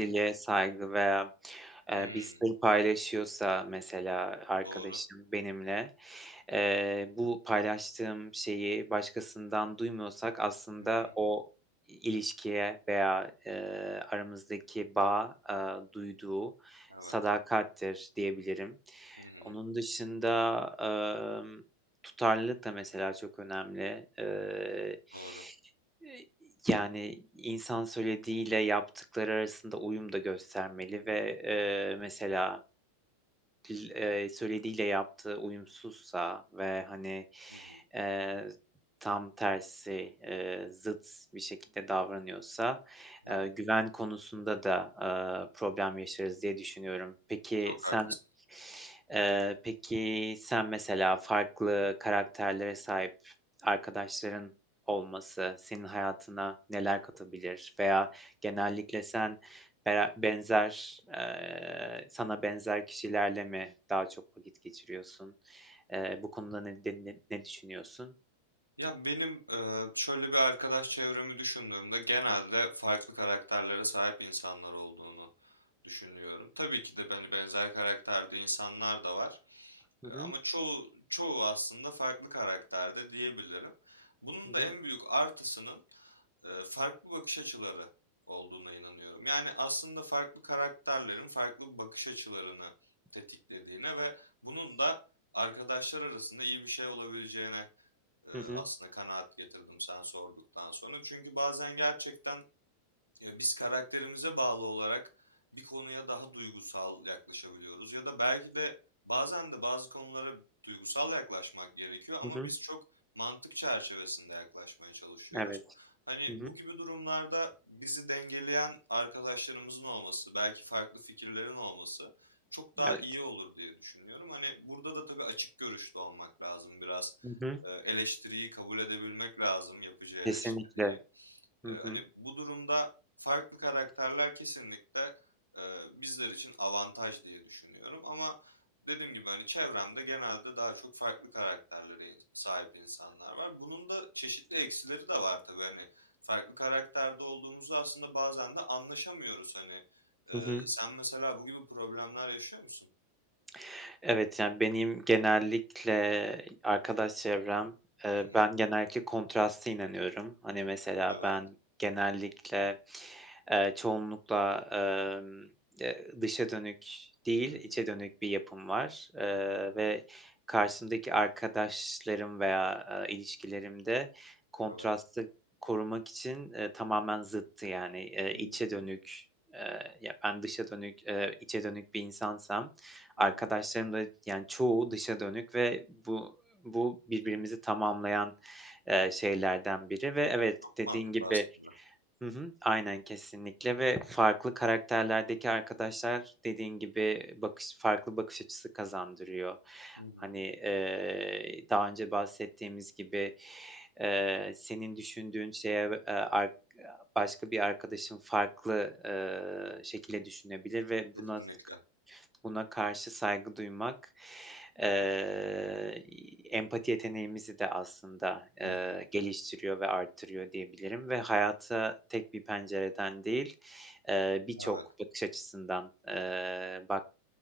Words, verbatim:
saygı veya, eee, bir Hımm. sır paylaşıyorsa mesela Doğru. arkadaşım benimle, eee, bu paylaştığım şeyi başkasından duymuyorsak Hı aslında hı. o i ilişkiye veya, eee, aramızdaki bağa, aaa, duyduğu Evet. sadakattir diyebilirim. Hı hı. Onun dışında, emm, tutarlılık da mesela çok önemli. Eee, Doğru. eee, yani insan söylediğiyle yaptıkları arasında uyum da göstermeli ve, eee, mesela dil eee, söylediğiyle yaptığı uyumsuzsa ve, hani, Hı hı. eee, tam tersi, eee, zıt bir şekilde davranıyorsa, eee, Evet. güven konusunda da, aaa, problem yaşarız diye düşünüyorum. Peki Çok sen, haklısın. eee, peki sen mesela farklı karakterlere sahip arkadaşların olması senin hayatına neler katabilir veya genellikle sen bera benzer, eee, sana benzer kişilerle mi daha çok vakit geçiriyorsun? Eee, bu konuda ne de ne ne düşünüyorsun? Ya, benim, eee, şöyle bir arkadaş çevremi düşündüğümde genelde farklı karakterlere sahip insanlar olduğunu düşünüyorum. Tabii ki de, hani, benzer karakterde insanlar da var, Hı eee, hı. ama çoğu çoğu aslında farklı karakterde diyebilirim. Hı Bunun da hı. en büyük artısının, eee, farklı bakış açıları olduğuna inanıyorum. Yani, aslında farklı karakterlerin farklı bakış açılarını tetiklediğine ve bunun da arkadaşlar arasında iyi bir şey olabileceğine Eee, Hı hı. aslında kanaat getirdim sen sorduktan sonra. Çünkü bazen gerçekten, eee, biz karakterimize bağlı olarak bir konuya daha duygusal yaklaşabiliyoruz ya da belki de bazen de bazı konulara duygusal yaklaşmak gerekiyor Hı ama hı. biz çok mantık çerçevesinde yaklaşmaya çalışıyoruz. Evet. Hı Hani, hı. bu gibi durumlarda bizi dengeleyen arkadaşlarımızın olması, belki farklı fikirlerin olması çok daha Evet. iyi olur diye düşünüyorum. Hani, burada da tabii açık görüşlü olmak lazım biraz. Hı hı. Eee, eleştiriyi kabul edebilmek lazım, yapıcı eleştiriyi. Kesinlikle. Hı Eee, hı. hani, bu durumda farklı karakterler kesinlikle, eee, bizler için avantaj diye düşünüyorum ama dediğim gibi, hani, çevremde genelde daha çok farklı karakterlere in sahip insanlar var. Bunun da çeşitli eksileri de var tabii, hani. Farklı karakterde olduğumuzda aslında bazen de anlaşamıyoruz, hani. Hı Eee, hı. sen mesela bu gibi problemler yaşıyor musun? Evet, yani, benim genellikle arkadaş çevrem, Hı eee, hı. ben genellikle kontrasta inanıyorum. Hani, mesela Evet. ben genellikle, eee, çoğunlukla, emm, eee, dışa dönük değil, içe dönük bir yapım var, eee, ve karşımdaki arkadaşlarım veya, eee, ilişkilerimde Evet. kontrastı korumak için, eee, tamamen zıttı, yani, eee, içe dönük, eee, ya, ben dışa dönük, eee, içe dönük bir insansam arkadaşlarım da, yani, çoğu dışa dönük ve bu bu birbirimizi tamamlayan, eee, şeylerden biri ve evet, Çok dediğin mantıklı gibi. aslında. Hı hı. Aynen, kesinlikle ve farklı karakterlerdeki arkadaşlar dediğin gibi bakış farklı bakış açısı kazandırıyor. Hı hı. Hani, eee, daha önce bahsettiğimiz gibi, eee, senin düşündüğün şeye, eee, ark başka bir arkadaşın farklı, eee, şekilde düşünebilir ve buna Kesinlikle. buna karşı saygı duymak, eee, empati yeteneğimizi de aslında, Hı hı. eee, geliştiriyor ve arttırıyor diyebilirim ve hayata tek bir pencereden değil, eee, Evet. birçok bakış açısından, eee, bak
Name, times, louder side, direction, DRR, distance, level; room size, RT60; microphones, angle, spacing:
voice 1, 0.0-11.4 11.9-21.6 22.2-25.6 26.0-26.2 26.6-32.6 33.6-38.5 39.0-41.0 41.3-48.1 48.6-53.3 53.6-54.5 54.9-64.2 64.7-68.1 80.0-80.3 84.5-84.6 98.3-98.6 112.2-112.5 115.3-115.6 116.3-116.5 122.8-123.0 127.2-127.6 130.2-131.0 131.6-132.0 150.3-150.7 153.5-157.7 158.0-161.5 161.8-165.5 165.8-175.3 175.6-179.2 179.5-186.3 186.6-191.4 192.2-206.5 206.8-211.4 212.1-224.8 225.1-227.0, right 2 dB, 10° right, 8 dB, 0.4 m, -34 dB
voice 2, 1.9-2.4 4.6-5.0 11.0-11.1 16.9-17.1 19.2-19.6 25.1-25.4 37.5-37.8 43.2-43.5 47.6-48.1 58.6-58.8 68.8-75.3 75.8-87.9 88.3-92.7 93.1-95.0 95.3-97.7 98.2-102.4 103.2-105.0 105.5-108.7 109.1-112.8 113.2-115.6 116.1-122.1 122.5-127.3 127.6-131.0 131.6-132.9 133.2-135.1 135.5-138.6 138.8-149.8 150.3-152.9 158.1-158.3 161.1-161.4 167.5-167.8 169.3-169.7 174.6-174.9 178.3-178.6 190.9-191.4 200.0-200.4 211.3-211.8 218.6-219.0 224.6-224.8, right 1 dB, 90° right, 6 dB, 0.4 m, -36 dB
3.5 x 3.1 x 2.8 m, 0.31 s
figure-of-eight pair, 90°, 0 cm